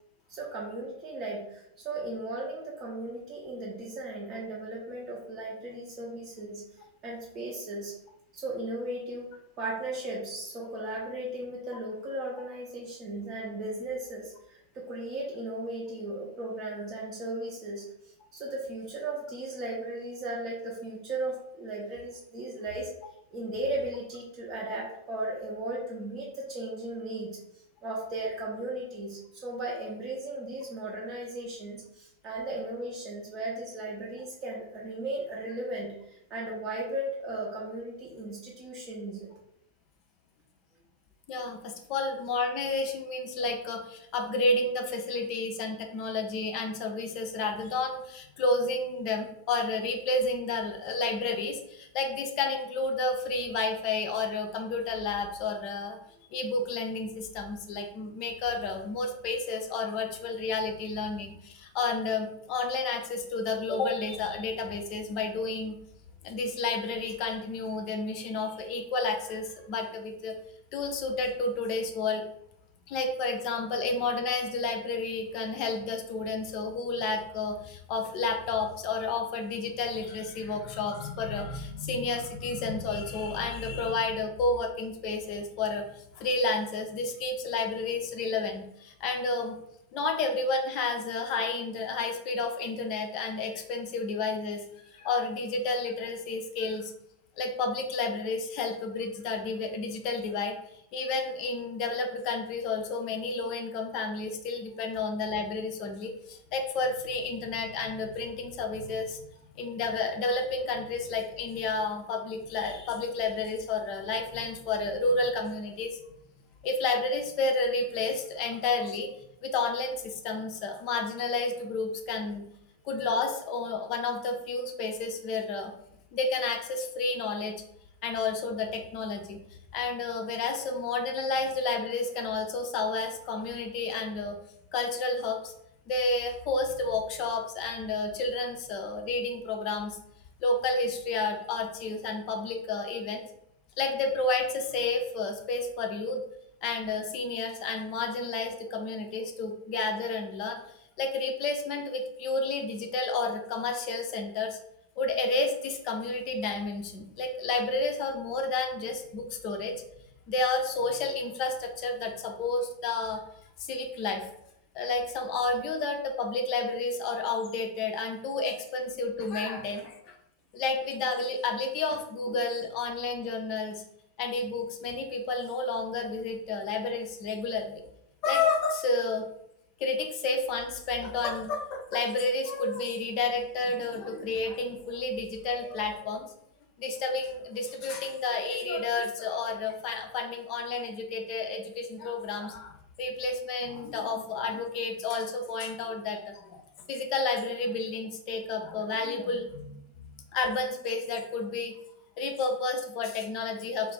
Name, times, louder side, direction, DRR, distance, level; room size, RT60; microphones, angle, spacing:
voice 1, 0.3-6.7 7.0-8.0 8.3-22.9 23.3-39.3, right 2 dB, 30° right, -3 dB, 0.6 m, -36 dB
voice 2, 41.3-56.0 56.3-65.8 66.2-70.3 70.7-72.3 72.9-89.6 89.9-94.6 94.9-96.9 97.4-100.6 100.9-109.3 109.6-116.0 116.6-119.1 119.4-122.4 122.8-125.7 126.1-127.5 128.0-129.4 129.7-134.4 134.7-135.5 135.9-140.0 140.4-143.2 143.8-146.2 146.6-150.6 151.0-154.6 155.0-159.8 160.3-163.2 163.6-164.3 164.7-170.2 170.5-173.8 174.2-177.8 178.2-179.3 179.8-186.3 186.8-201.7 202.2-203.9, left 3 dB, 40° left, 4 dB, 0.4 m, -31 dB
2.4 x 2.1 x 3.9 m, 0.76 s
figure-of-eight pair, 90°, 0 cm